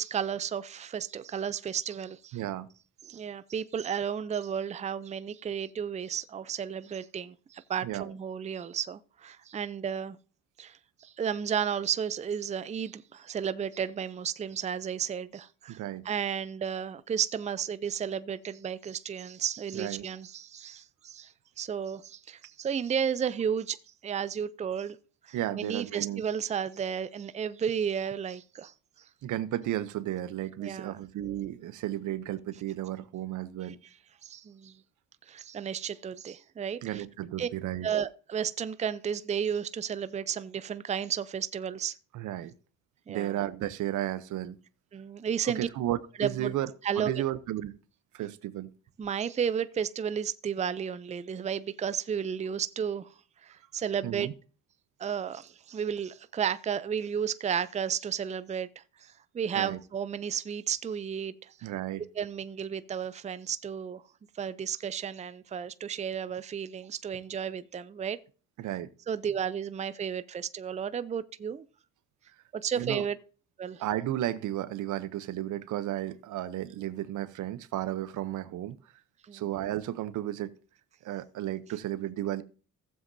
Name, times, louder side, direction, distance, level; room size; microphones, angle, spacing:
voice 1, 0.0-2.4 3.0-10.2 10.6-15.8 16.0-21.3 21.6-23.8 24.0-25.0 25.2-28.7 30.6-31.0 34.2-34.8 35.3-37.0 37.4-37.5 37.8-41.9 43.1-43.4 44.9-45.7 46.2-46.5 46.8-47.2 49.0-53.1 53.4-54.3 55.0-61.3 61.6-61.7 62.1-64.0 64.4-68.2 69.1-71.6 72.5-73.2 73.6-73.8 79.3-79.4, right 8 dB, 25° right, 0.4 m, -33 dB
voice 2, 2.3-2.7 7.8-8.1 15.7-16.0 19.7-20.0 25.3-26.2 29.2-33.8 36.8-37.9 42.1-42.5 43.1-44.6 45.5-46.7 47.0-47.7 48.2-48.7 54.0-54.3 59.5-59.8 61.6-62.0 68.6-68.9 72.8-73.0 73.8-78.8 79.3-80.5 81.0-82.4, right 13 dB, 80° right, 0.7 m, -33 dB
15.5 x 7.4 x 2.6 m
cardioid pair, 90°, 30 cm